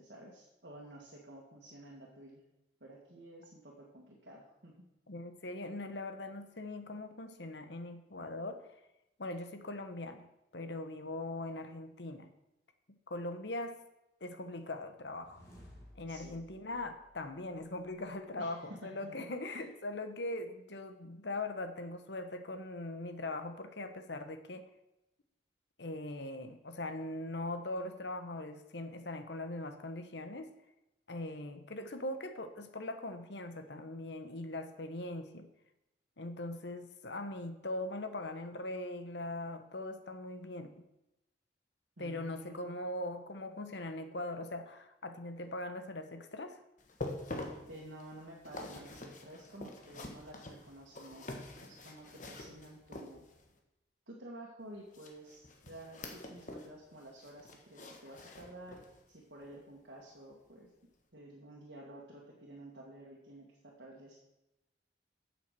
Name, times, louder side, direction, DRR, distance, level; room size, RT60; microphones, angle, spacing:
voice 1, 0.0-2.5 2.8-4.9 16.1-16.4 18.4-19.3 19.5-19.7 42.0-42.6 47.7-53.3 54.1-60.7 61.1-64.2, right 1 dB, 60° right, -3 dB, 1.9 m, -52 dB
voice 2, 5.1-8.7 9.2-10.3 10.5-12.3 12.9-13.8 14.2-15.4 16.0-24.7 25.8-30.5 31.1-35.5 36.2-40.7 42.0-46.6, left 2 dB, 65° left, 8 dB, 1.1 m, -41 dB
Couch Drop, 14.9-18.1, equal, 15° left, 2.9 m, -58 dB
sound 1, 46.8-53.5 54.9-56.7 57.0-59.0 59.4-59.6 60.1-60.2, left 2 dB, 40° left, 1.4 m, -46 dB
8.5 x 7.4 x 6.7 m, 0.92 s
head